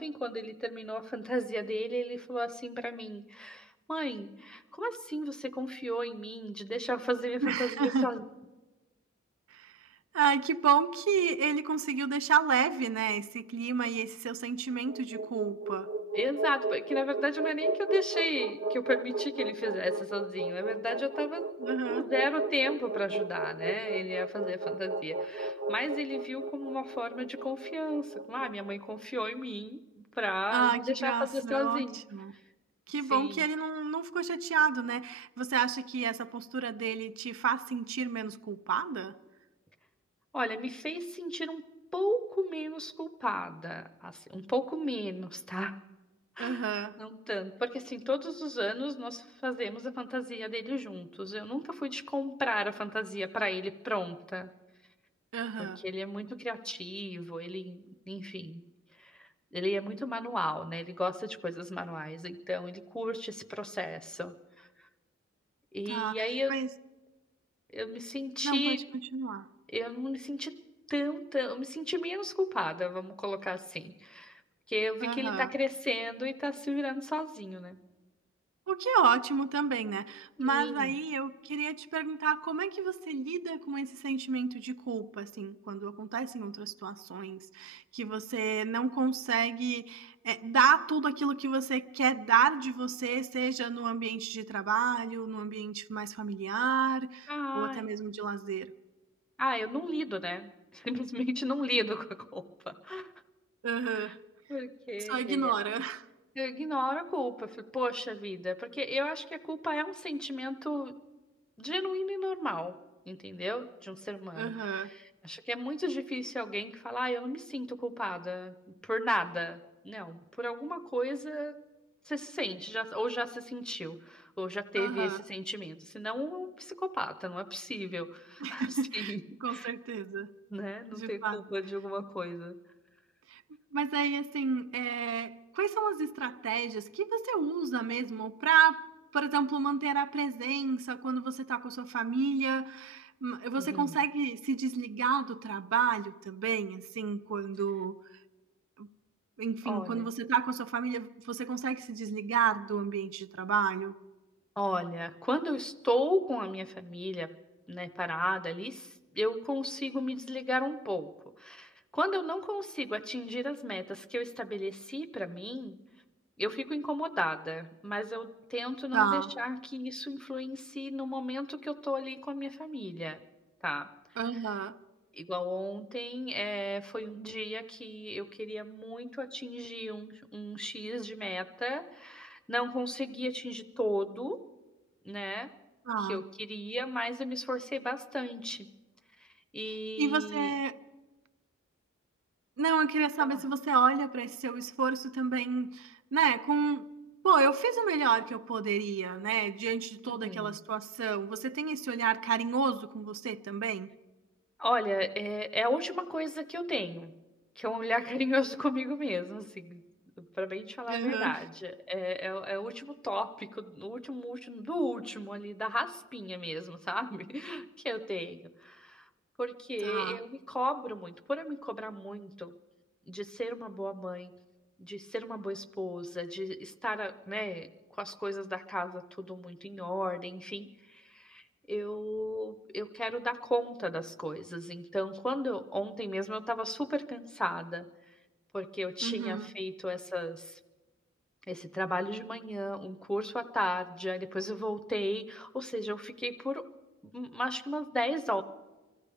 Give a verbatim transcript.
quando ele terminou a fantasia dele, ele falou assim pra mim: "Mãe, como assim você confiou em mim de deixar eu fazer minha fantasia sozinha?" Ai, que bom que ele conseguiu deixar leve, né, esse clima e esse seu sentimento de culpa. Exato, porque na verdade não é nem que eu deixei que eu permiti que ele fizesse sozinho, na verdade eu estava com Aham. zero tempo para ajudar, né, ele a fazer a fantasia. Mas ele viu como uma forma de confiança, como: "Ah, minha mãe confiou em mim pra Ah, me que deixar fazer graça, sozinho". ótimo. Que bom que Sim. ele não não ficou chateado, né. Você acha que essa postura dele te faz sentir menos culpada? Olha, me fez sentir um pouco menos culpada, assim, um pouco menos, tá. Aham. Não tanto, porque assim, todos os anos nós fazemos a fantasia dele juntos. Eu nunca fui de comprar a fantasia pra ele pronta, porque Aham. ele é muito criativo, ele, enfim, ele é muito manual, né, ele gosta de coisas manuais, então ele curte esse processo. Tá, E aí eu mas eu me não, pode senti continuar. eu não me senti tanta eu me senti menos culpada, vamos colocar assim, porque eu vi que ele tá Aham. crescendo e tá se virando sozinho, né. O que é ótimo também, né. Mas Sim. aí eu queria te perguntar como é que você lida com esse sentimento de culpa, assim, quando acontecem outras situações que você não consegue, eh, dar tudo aquilo que você quer dar de você, seja no ambiente de trabalho, no ambiente mais familiar ou até Ai. mesmo de lazer? Ah, eu não lido, né, simplesmente não lido com a culpa. Aham. Só Porque ignora. eu ignoro a culpa, falo: "Poxa vida", porque eu acho que a culpa é um sentimento genuíno e normal, entendeu, de um ser humano. Aham. Acho que é muito difícil alguém que fala: "Ai, eu não me sinto culpada por nada". Não, por alguma coisa você se sente, já ou já se sentiu, ou já teve esse Aham. sentimento, senão é um psicopata, não é possível, assim, Com certeza, né, não de ter fato. culpa de alguma coisa. Mas aí, assim, eh, quais são as estratégias que você usa mesmo pra, por exemplo, manter a presença quando você tá com a sua família? Ma você Uhum. consegue se desligar do trabalho também, assim, quando enfim, quando Olha você tá com a sua família, você consegue se desligar do ambiente de trabalho? olha, quando eu estou com a minha família, né, parada ali, s eu consigo me desligar um pouco. Quando eu não consigo atingir as metas que eu estabeleci pra mim, eu fico incomodada, mas eu tento não Tá. deixar que isso influencie no momento que eu tô ali com a minha família, tá. Aham. Igual ontem, eh, foi um dia que eu queria muito atingir um um X de meta, não consegui atingir todo, né, que eu Tá. queria, mas eu me esforcei bastante. E você E Não, eu queria Pode saber se falar. você olha pra esse seu esforço também, né, com: "Pô, eu fiz o melhor que eu poderia, né, diante de toda aquela Uhum. situação". Você tem esse olhar carinhoso com você também? Olha, é é a última coisa que eu tenho, que é um olhar carinhoso comigo mesma, assim, pra bem te falar a Aham. verdade. É é o é o último tópico, no último último do último ali, da raspinha mesmo, sabe, que eu tenho. Porque eu Tá. me cobro muito, por eu me cobrar muito de ser uma boa mãe, de ser uma boa esposa, de estar a né, com as coisas da casa tudo muito em ordem, enfim, eu eu quero dar conta das coisas. Então quando eu ontem mesmo eu estava super cansada, porque eu tinha Uhum. feito essas esse trabalho de manhã, um curso à tarde, aí depois eu voltei, ou seja, eu fiquei por, hum, acho que umas dez ho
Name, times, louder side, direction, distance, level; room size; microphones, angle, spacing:
voice 1, 0.0-8.2 16.1-21.5 21.9-29.8 30.1-32.0 33.1-33.4 40.3-41.6 41.9-45.7 46.4-46.7 47.0-54.5 55.6-58.6 59.0-64.7 65.7-66.5 67.7-68.8 69.7-70.5 70.9-74.4 74.7-77.8 80.4-80.9 97.3-97.9 99.4-103.1 104.5-105.5 106.3-110.9 111.6-112.7 113.1-118.5 118.8-121.6 122.1-129.2 129.5-129.7 130.5-132.6 143.6-143.9 149.6-150.1 154.6-157.3 157.7-161.1 161.4-165.7 166.4-173.2 173.6-173.9 175.1-184.4 185.0-185.5 186.0-188.7 189.5-190.5 193.2-193.4 200.1-200.6 204.6-207.1 207.6-209.8 210.2-219.1 219.4-222.5 223.1-224.3 224.8-227.7 228.0-231.4 231.7-237.9 238.5-240.6 241.5-246.7 247.1-248.4, equal, 5° left, 0.6 m, -35 dB
voice 2, 7.4-8.1 9.5-9.7 10.1-15.9 21.6-22.0 30.5-31.8 32.1-32.3 32.9-39.1 46.4-46.9 55.3-55.8 65.9-66.7 68.4-68.8 69.1-69.5 75.0-75.5 78.7-98.7 103.6-104.2 105.1-106.1 114.4-114.9 124.7-125.2 128.4-129.1 129.4-130.3 131.0-131.4 133.3-133.4 133.7-138.9 139.1-148.0 148.8-148.9 149.4-153.9 168.9-169.3 174.2-174.7 185.9-186.2 190.0-190.8 192.6-196.9 197.2-203.9 210.9-211.4 219.8-220.2 239.0-239.5, right 6 dB, 85° right, 0.5 m, -30 dB
sound 1, 14.7-29.0, right 3 dB, 55° right, 0.9 m, -34 dB
25.0 x 15.0 x 3.5 m
head